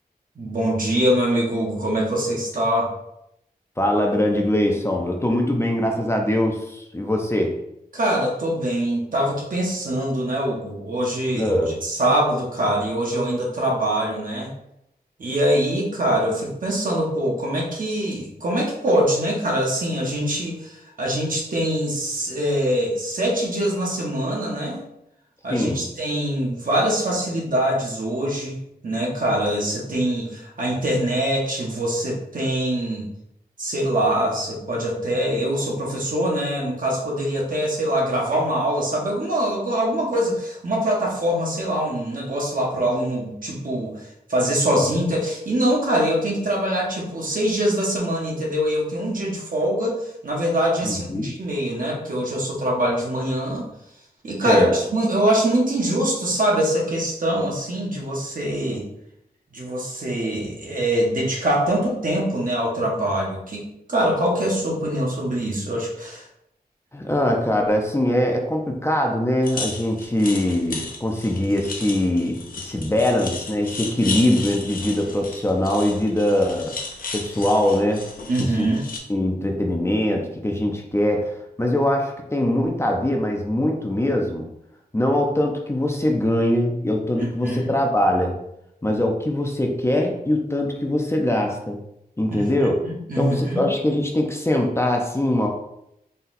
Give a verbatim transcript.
Bom dia, meu amigo Hugo. Como é que você está? Fala, grande Gleison. Eu estou muito bem, graças a Deus. E você? Cara, tô bem. Tava aqui pensando, né, Hugo? Hoje, hoje é Ah, sábado, cara, e hoje eu ainda trabalho, né? E aí, cara, eu fico pensando, pô, como é que, como é que pode, né, cara? Assim, a gente, a gente tem é, sete dias na semana, né? A gente sim, tem várias facilidades hoje, né, cara? Você tem a internet, você tem, sei lá, você pode até, eu sou professor, né? No caso, poderia até, sei lá, gravar uma aula, sabe? Alguma, alguma coisa, uma plataforma, sei lá, um negócio lá para o aluno, tipo, fazer sozinho. ente- E não, cara, eu tenho que trabalhar, tipo, seis dias da semana, entendeu? E eu tenho um dia de folga, na verdade, assim, um dia e uhum, meio, né? Porque hoje eu só trabalho de manhã. E, cara, eu acho certo. mu- eu acho muito injusto, sabe, essa questão, assim, de você, de você é, dedicar tanto tempo, né, ao trabalho. Que, cara, qual que é a sua opinião sobre isso? Eu acho. Ah, cara, assim, é, é complicado, né? A gente conseguir esse, esse balance, né? Esse equilíbrio entre vida profissional e vida pessoal, né? Uhum. Enfim, entretenimento, o que que a gente quer. Mas eu acho que tem muito a ver, mas muito mesmo, não ao tanto que você ganha e ao tanto que você Uhum. trabalha, mas ao que você quer e o tanto que você gasta, entendeu? Então, você, eu Uhum. acho que a gente tem que sentar assim, uma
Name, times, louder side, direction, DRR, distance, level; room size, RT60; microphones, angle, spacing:
voice 1, 0.4-2.9 7.9-11.5 11.8-14.5 15.2-24.8 25.4-28.6 28.8-33.1 33.6-44.0 44.3-53.7 54.2-58.8 59.5-66.2 78.3-78.8 87.2-87.6 92.3-92.4 93.1-93.6, right 1 dB, 60° right, -2 dB, 1.2 m, -23 dB
voice 2, 3.8-7.6 11.3-11.8 25.5-25.9 50.8-51.3 54.4-54.7 66.9-76.8 77.1-78.1 78.4-78.7 79.1-84.5 84.9-88.4 88.8-91.8 92.2-92.8 93.2-95.5, left 1 dB, 15° left, 1 dB, 0.6 m, -22 dB
sound 1, 69.4-79.0, left 3 dB, 60° left, 0.7 m, -34 dB
4.1 x 2.4 x 4.0 m, 0.81 s
wide cardioid pair, 75°, 16 cm